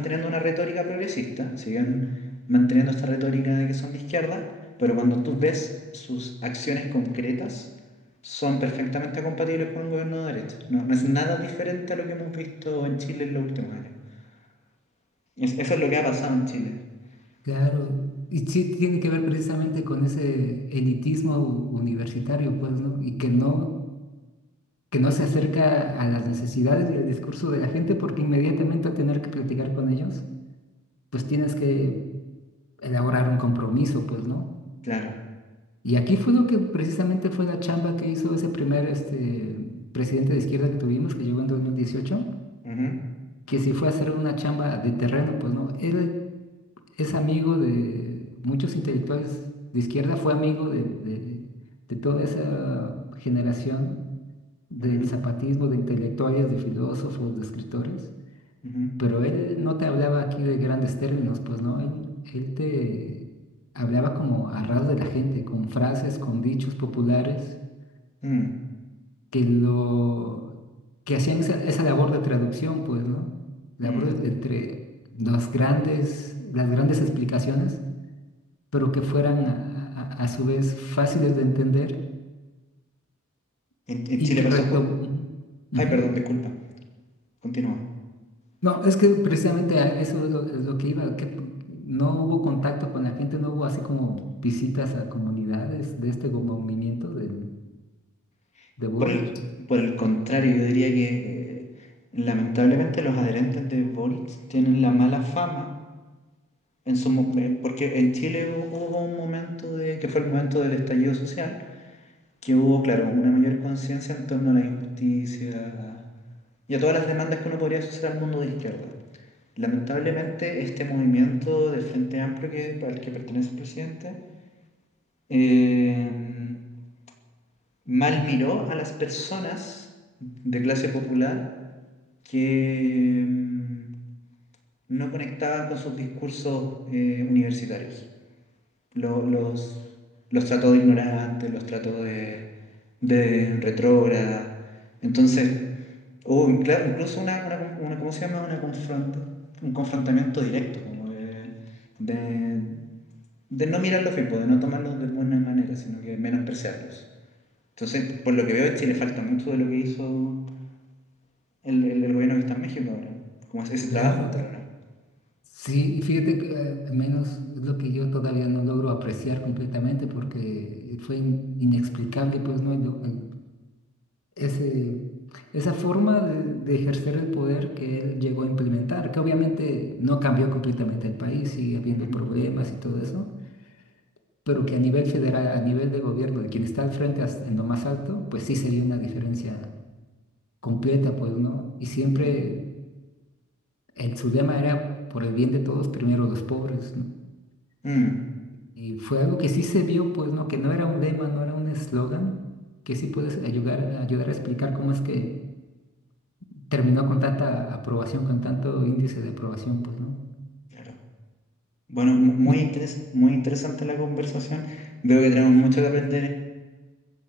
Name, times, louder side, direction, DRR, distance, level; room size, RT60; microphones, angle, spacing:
voice 1, 0.0-2.1 2.5-4.4 4.8-7.7 8.2-10.4 10.7-13.9 15.4-16.8 34.8-35.2 42.6-43.0 54.8-55.1 58.6-58.9 68.2-68.5 73.8-74.1 83.9-84.8 85.8-86.5 87.4-87.8 99.0-99.3 99.7-101.6 102.1-104.2 104.5-105.7 106.9-111.6 112.4-116.0 116.7-118.9 119.6-124.2 125.3-126.6 127.9-129.9 130.2-131.5 132.3-133.9 134.9-138.0 138.9-139.7 140.3-142.4 143.0-144.5 145.0-145.5 146.2-149.3 149.6-151.5 152.0-152.8 153.5-157.0 157.8-160.4 161.6-163.2 163.5-164.6 181.9-182.2 192.1-192.3 197.8-198.2 210.7-210.9 211.9-216.3, left 1 dB, 30° left, 4 dB, 2.5 m, -24 dB
voice 2, 17.5-23.7 24.9-30.2 31.1-32.0 32.8-34.5 35.8-42.2 43.5-46.2 47.0-49.4 49.7-51.5 51.9-54.0 54.7-58.0 59.0-63.2 63.8-67.5 69.3-70.5 71.1-73.3 73.8-74.7 75.1-77.7 78.7-82.0 84.2-85.3 85.7-86.0 88.6-97.5 98.8-99.2 163.9-164.3 165.6-173.3 174.4-175.0 175.3-183.3 184.5-189.7 190.6-192.6 194.0-194.9 195.1-197.1 198.8-202.3 202.9-205.3 206.7-210.3 212.5-212.6, left 1 dB, 85° left, 6 dB, 2.2 m, -25 dB
23.0 x 14.5 x 8.1 m, 1.2 s
head